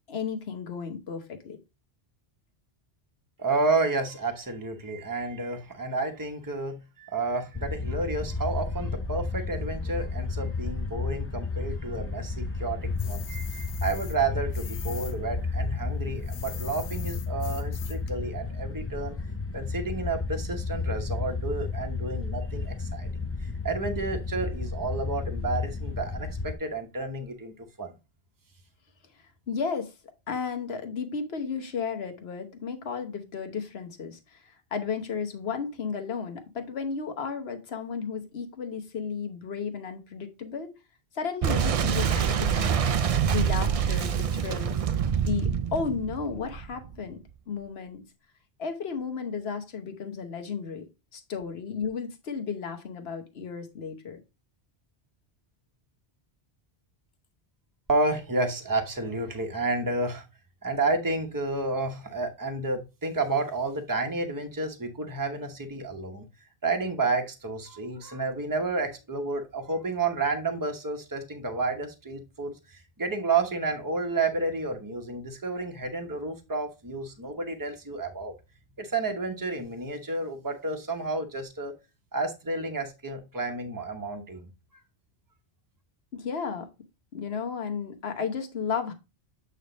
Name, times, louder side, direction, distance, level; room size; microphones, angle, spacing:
voice 1, 0.1-1.6 29.5-29.9 30.3-34.4 34.7-40.7 41.1-44.8 45.1-47.2 47.5-48.0 48.6-50.9 51.1-54.2 86.1-86.7 87.1-88.9, left 5 dB, 65° left, 1.3 m, -33 dB
voice 2, 3.4-19.2 19.5-23.3 23.6-27.9 57.9-60.2 60.6-66.3 66.6-78.3 78.8-81.7 82.1-84.5, right 3 dB, 20° right, 1.0 m, -31 dB
sound 1, 7.5-26.6, left 4 dB, 25° left, 0.3 m, -32 dB
Spray Deodorant, 13.0-15.1 15.4-18.1, left 8 dB, 85° left, 1.2 m, -43 dB
Boom, 41.4-47.0, right 8 dB, 55° right, 0.4 m, -26 dB
8.0 x 3.4 x 3.9 m
omnidirectional pair, 1.1 m